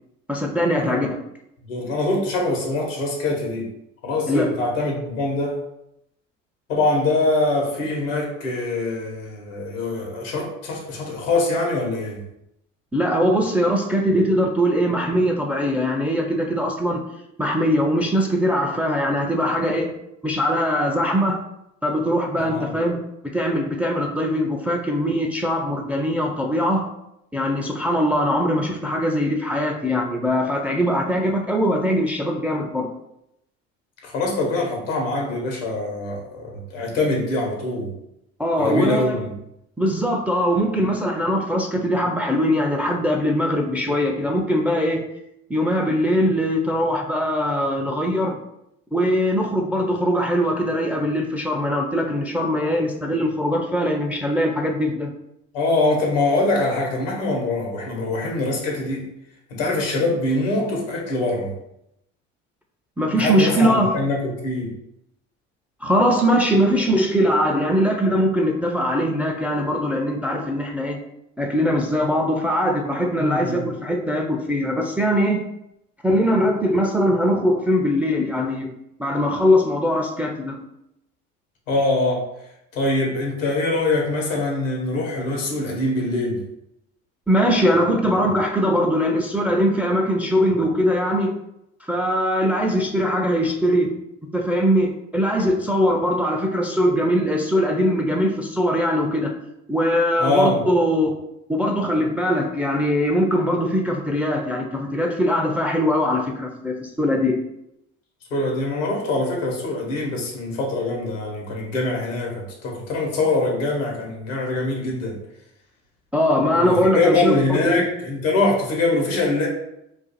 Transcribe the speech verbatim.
فصدقني هتعجبك. انا زرت شرم بس ما رحتش راس كاتي دي، خلاص يبقى لا. تعتمد البلان ده. طبعا ده في هناك آه، شاطئ شاطئ خاص يعني ولا ايه؟ لا هو بص، يا راس كاتي دي تقدر تقول ايه، محميه طبيعيه يعني، هي كده كده اصلا محميه، ومش ناس كتير عارفاها يعني، هتبقى حاجه ايه مش على زحمه. فبتروح بقى انت اه. فاهم، بتعمل بتعمل الدايفنج، وفيها كميه شعاب مرجانيه وطبيعه. يعني سبحان الله، انا عمري ما شفت حاجه زي دي في حياتي يعني بقى، فهتعجبك هتعجبك قوي، وهتعجب الشباب جامد برضه. خلاص لو كده نحطها معاك دي يا باشا، اعتمد دي على طول. اه جميلة و أوي. بالظبط. اه وممكن مثلا احنا نقعد في راس كاتي دي حبه حلوين يعني، لحد قبل المغرب بشويه كده، ممكن بقى ايه يومها بالليل تروح بقى نغير، ونخرج برضه خروجه حلوه كده رايقه بالليل في شرم. انا قلت لك ان شرم ايه نستغل الخروجات فيها، لان مش هنلاقي الحاجات دي في ده. اه طب ما اقول لك على حاجة، طب ما احنا مروحين واحنا مروحين من راس كاتي دي، انت عارف الشباب بيموتوا في اكل بره، مفيش لحد مثلا مشكله. مكان ناكل فيه. خلاص ماشي، مفيش مشكله عادي يعني، الاكل ده ممكن نتفق عليه هناك يعني برضه، لان انت عارف ان احنا ايه اكلنا مش زي بعضه، فعادي براحتنا، اللي عايز ياكل في حته ياكل فيها، بس يعني ايه خلينا نرتب مثلا هنخرج فين بالليل يعني، بعد ما نخلص موضوع راس كات ده. اه طيب انت ايه رأيك مثلا نروح اللي هو السوق القديم بالليل؟ ماشي، انا كنت برجح كده برضو، لان السوق القديم فيه اماكن شوبينج وكده يعني، فاللي عايز يشتري حاجه هيشتري، انت فاهمني، اللي عايز يتصور برضو، على فكره السوق الجميل السوق القديم جميل في الصور يعني وكده. اه. وبرضو وبرضو خلي بالك يعني، ممكن برضو فيه كافيتريات، يعني الكافيتريات فيه القعده فيها حلوه قوي على فكره، في في السوق القديم. السوق القديم انا رحت على فكرة السوق القديم بس من فترة جامدة يعني، وكان الجامع هناك، كنت كنت انا متصور ورا الجامع، كان الجامع ده جميل جدا. اه ما انا وفي بقول لك انا جبل شايف برضو. هناك، انت رحت في جبل وفي شلال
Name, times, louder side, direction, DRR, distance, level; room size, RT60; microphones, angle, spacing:
voice 1, 0.3-1.2 4.3-4.5 12.9-17.0 17.4-19.9 20.2-21.4 21.8-23.0 23.2-26.8 27.3-32.9 38.4-39.2 39.8-45.0 45.5-48.4 48.9-55.1 63.0-64.0 65.8-71.0 71.4-75.4 76.0-78.7 79.0-80.6 87.3-91.3 91.8-93.9 94.3-99.3 99.7-101.1 101.5-107.4 116.1-117.8, equal, 5° right, 2 dB, 0.3 m, -21 dB
voice 2, 1.6-3.7 4.0-5.6 6.7-12.2 22.4-22.8 34.0-37.9 38.6-39.3 55.5-59.1 59.5-61.5 63.1-64.8 73.2-73.7 81.7-82.3 82.7-86.5 100.2-100.6 108.3-115.2 116.5-119.5, left 2 dB, 85° left, 0 dB, 0.9 m, -23 dB
2.6 x 2.5 x 4.0 m, 0.83 s
hypercardioid pair, 60°, 37 cm